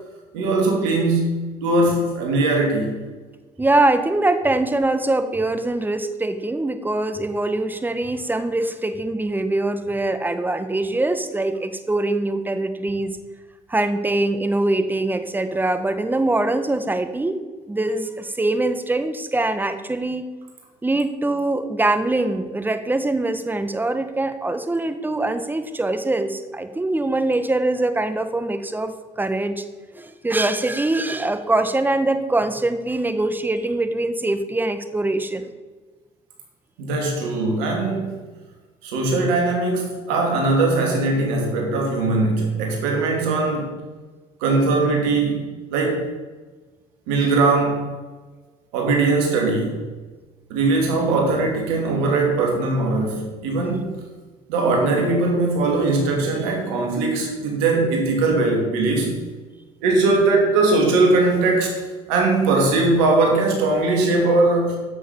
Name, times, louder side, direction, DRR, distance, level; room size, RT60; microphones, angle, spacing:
voice 1, 0.3-3.0 36.8-38.1 38.8-43.7 44.4-45.4 45.7-46.0 47.1-47.8 48.7-49.8 50.5-53.8 54.5-59.2 59.8-61.8 62.1-64.8, right 3 dB, 80° right, 1 dB, 3.0 m, -20 dB
voice 2, 3.6-13.2 13.7-17.4 17.7-20.3 20.8-29.6 29.9-35.5, right 2 dB, 10° right, 9 dB, 1.3 m, -23 dB
10.5 x 6.8 x 7.1 m, 1.3 s
hypercardioid pair, 70°, 15 cm